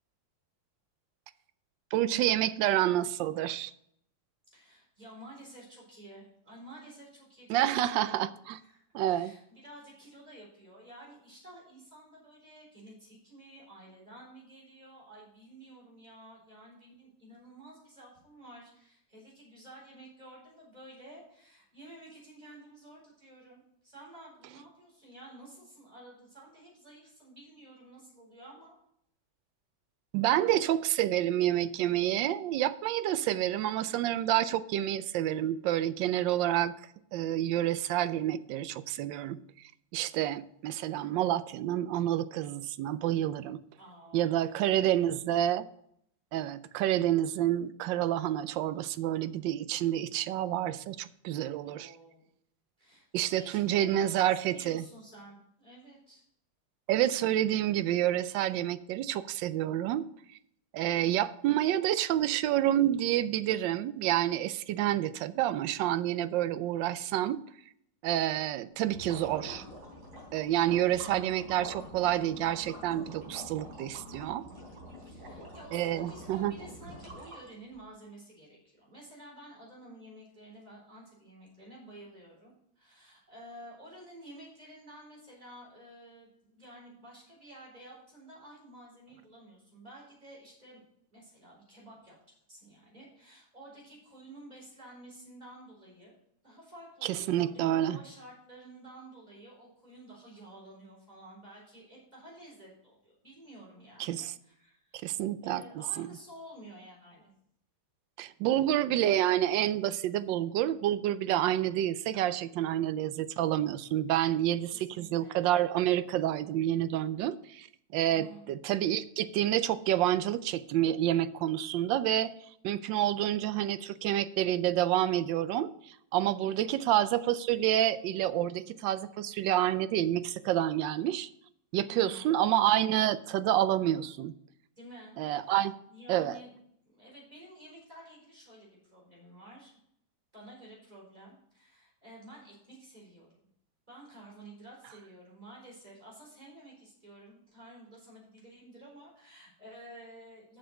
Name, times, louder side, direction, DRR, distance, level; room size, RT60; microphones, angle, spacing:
voice 1, 1.9-3.7 7.5-8.6 8.9-9.3 30.1-36.7 37.1-39.4 39.9-43.6 44.1-45.7 46.3-51.9 53.1-54.8 56.9-60.1 60.7-67.4 68.0-69.6 70.3-74.5 75.7-76.5 97.0-98.0 104.0-104.3 105.0-105.6 106.0-106.1 108.2-117.7 117.9-122.3 122.6-131.3 131.7-134.3 135.2-135.7 136.1-136.4, right 12 dB, 75° right, 14 dB, 1.2 m, -28 dB
voice 2, 4.5-8.3 8.6-28.8 43.8-45.0 51.6-52.2 52.8-56.2 75.0-90.8 91.1-96.2 96.4-107.3 114.6-115.4 118.1-118.5 126.5-126.8 131.9-132.3 134.7-136.5 136.8-139.8 140.3-143.3 143.9-150.6, right 1 dB, 20° right, -4 dB, 4.2 m, -52 dB
sound 1, 68.8-77.8, equal, 55° right, 4.1 m, -46 dB
7.9 x 6.7 x 6.4 m, 0.72 s
omnidirectional pair, 2.1 m